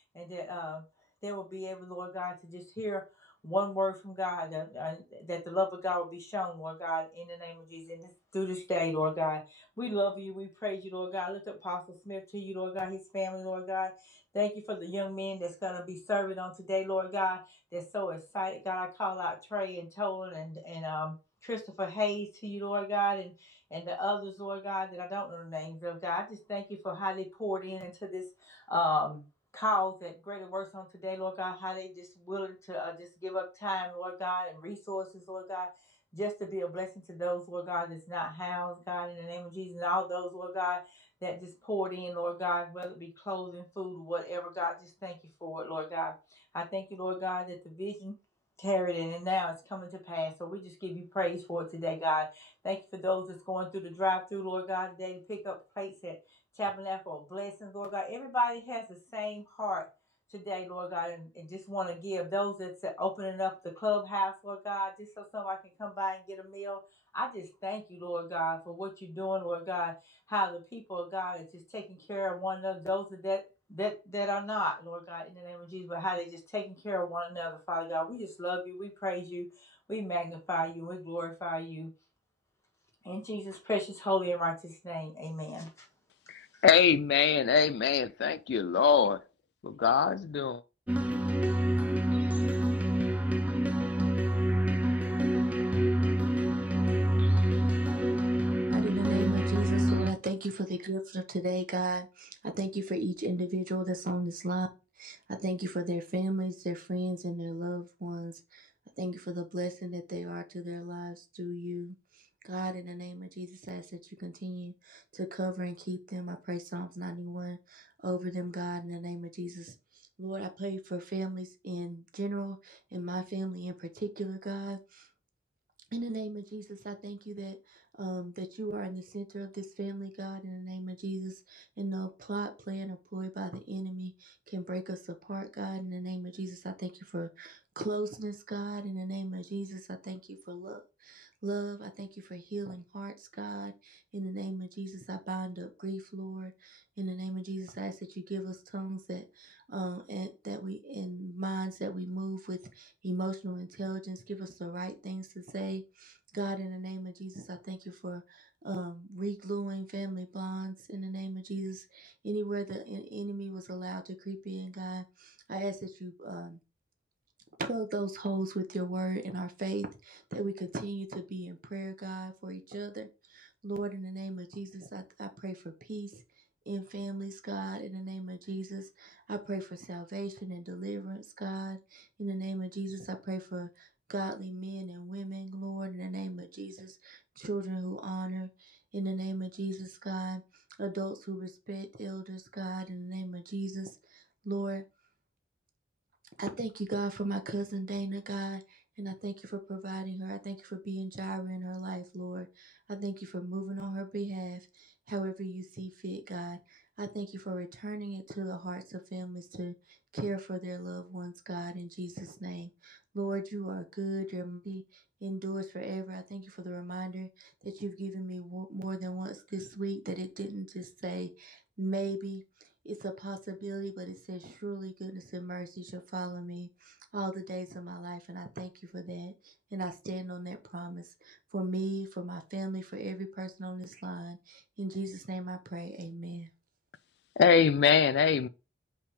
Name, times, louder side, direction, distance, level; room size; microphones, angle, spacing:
voice 1, 0.1-0.8 1.2-3.0 3.4-21.1 21.4-29.2 29.5-35.7 36.1-45.2 45.4-48.1 48.6-56.2 56.6-58.8 59.1-59.9 60.3-66.8 67.1-71.4 71.7-73.4 73.7-81.9 83.0-85.9, left 1 dB, 15° left, 1.7 m, -34 dB
voice 2, 86.6-89.2 89.8-90.6 237.4-238.5, left 7 dB, 65° left, 0.3 m, -23 dB
sound 1, 90.9-100.1, right 1 dB, 10° right, 0.4 m, -27 dB
voice 3, 98.7-104.7 105.0-108.7 109.0-125.1 125.9-166.6 167.6-176.2 176.7-194.8 196.4-236.5, right 2 dB, 50° right, 1.0 m, -37 dB
5.5 x 3.5 x 4.9 m
head